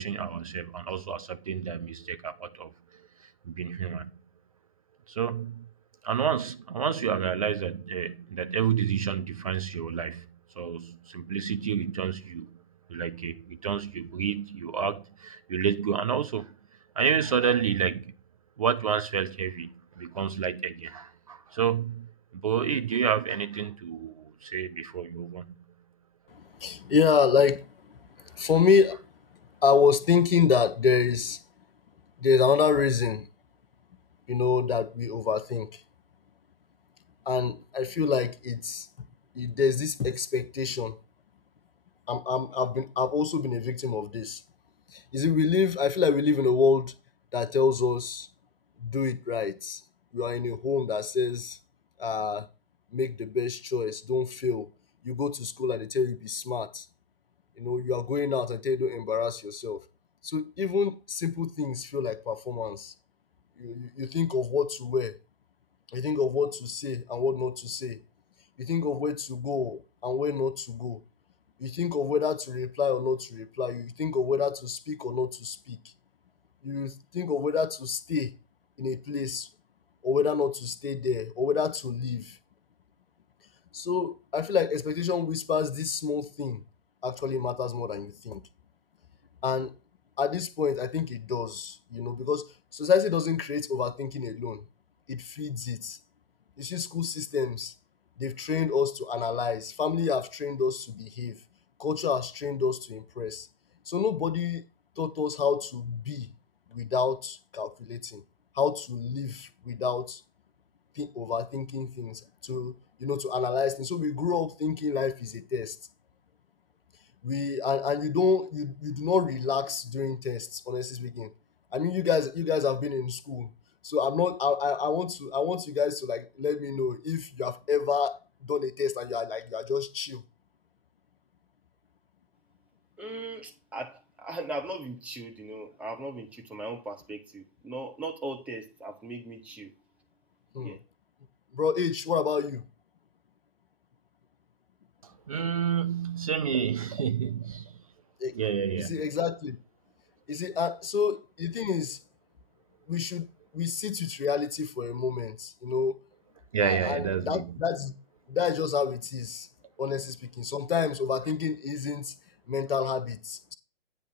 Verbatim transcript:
change ourselves and also accepting that mistake are part of being human. So, and once and once you realize that uh, that every decision defines your life, so s- simplicity returns you like a returns you breathe, you act, you let go, and also, and even suddenly like what once felt heavy becomes light again. So, bro, E, do you have anything to say before we move on? Yeah, like for me, I was thinking that there is there's another reason, you know, that we overthink, and I feel like it's it, there's this expectation. I'm, I'm I've been I've also been a victim of this. Is it we live? I feel like we live in a world that tells us do it right. You are in a home that says uh make the best choice, don't fail. You go to school and they tell you be smart. You know, you are going out and tell you don't embarrass yourself. So even simple things feel like performance. You, you, you think of what to wear, you think of what to say and what not to say. You think of where to go and where not to go. You think of whether to reply or not to reply. You think of whether to speak or not to speak. You think of whether to stay in a place or whether not to stay there or whether to leave. So I feel like expectation whispers this small thing actually matters more than you think. And at this point, I think it does, you know, because society doesn't create overthinking alone, it feeds it. You see, school systems, they've trained us to analyze, family have trained us to behave, culture has trained us to impress. So nobody taught us how to be without calculating, how to live without think, overthinking things, to you know, to analyze things. So we grew up thinking life is a test. We and, and you don't you, you do not relax during tests, honestly speaking. I mean, you guys you guys have been in school, so i'm not i i, I want to I want you guys to like let me know if you have ever done a test and you are like you are just chill. Mm, I, I, I've not been chilled, you know. I've not been chilled from my own perspective. No, not all tests have made me chill. Hmm. Yeah. Bro H, what about you? Mm, same here. Eh, Yeah, yeah, you yeah. see, exactly. You see, uh, so the thing is, we should we sit with reality for a moment, you know. Yeah, uh, yeah, yeah, and that's that good. that's that's just how it is, honestly speaking. Sometimes overthinking isn't mental habits.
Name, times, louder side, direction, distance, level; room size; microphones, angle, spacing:
voice 1, 0.0-4.1 5.1-5.7 6.0-12.6 12.9-16.6 17.0-18.1 18.6-22.1 22.3-25.6 145.0-147.8 148.3-149.1 156.5-157.6, right 7 dB, 35° right, 0.4 m, -30 dB
voice 2, 26.3-27.7 28.3-29.0 29.6-31.4 32.2-33.3 34.3-35.8 37.3-39.1 39.3-40.9 42.1-44.4 44.9-46.9 47.3-48.3 48.8-49.8 50.1-51.6 52.0-52.5 52.9-54.7 55.0-56.9 57.6-59.8 60.2-62.9 63.6-65.2 65.9-68.0 68.6-71.0 71.6-75.8 76.6-78.3 78.8-79.5 80.0-82.4 83.7-86.6 87.0-88.4 89.4-89.7 90.2-94.6 95.1-96.0 96.6-97.7 98.2-101.4 101.8-103.5 103.9-104.6 105.0-106.3 106.7-108.2 108.5-110.2 111.0-112.7 113.0-115.8 117.2-121.3 121.7-123.5 123.8-130.2 140.5-140.8 141.5-142.6 148.2-148.4 148.8-149.6 150.3-152.0 152.9-153.3 153.5-156.0 156.6-157.9 158.3-159.5 159.8-162.1 162.5-163.5, left 6 dB, 65° left, 0.9 m, -28 dB
voice 3, 133.0-139.7 140.6-140.8, right 2 dB, 5° right, 0.8 m, -39 dB
9.5 x 3.4 x 5.9 m
figure-of-eight pair, 125°, 31 cm